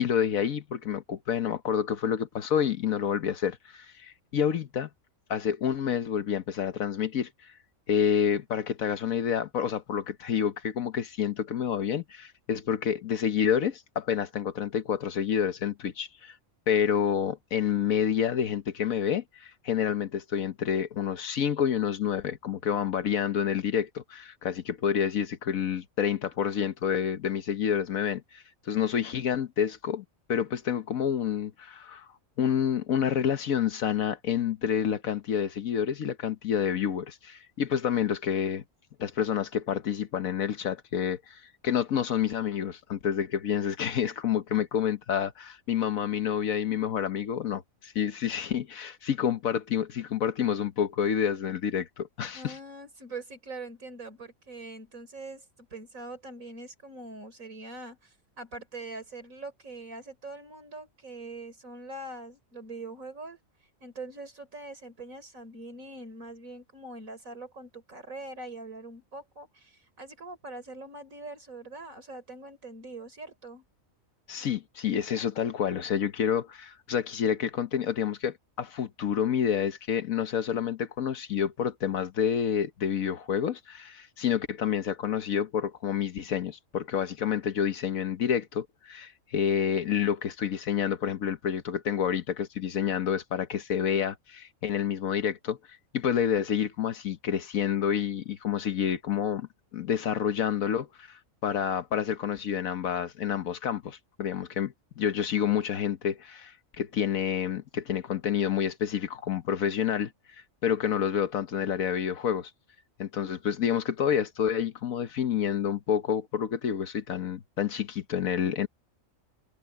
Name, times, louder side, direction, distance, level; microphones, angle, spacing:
voice 1, 0.0-4.9 5.3-7.5 7.9-16.4 16.7-32.1 32.4-38.6 39.0-52.6 74.3-95.6 95.9-112.5 113.0-118.7, left 8 dB, 80° left, 1.4 m, -28 dB
voice 2, 52.3-63.4 63.8-73.6, right 2 dB, 75° right, 4.3 m, -43 dB
omnidirectional pair, 1.4 m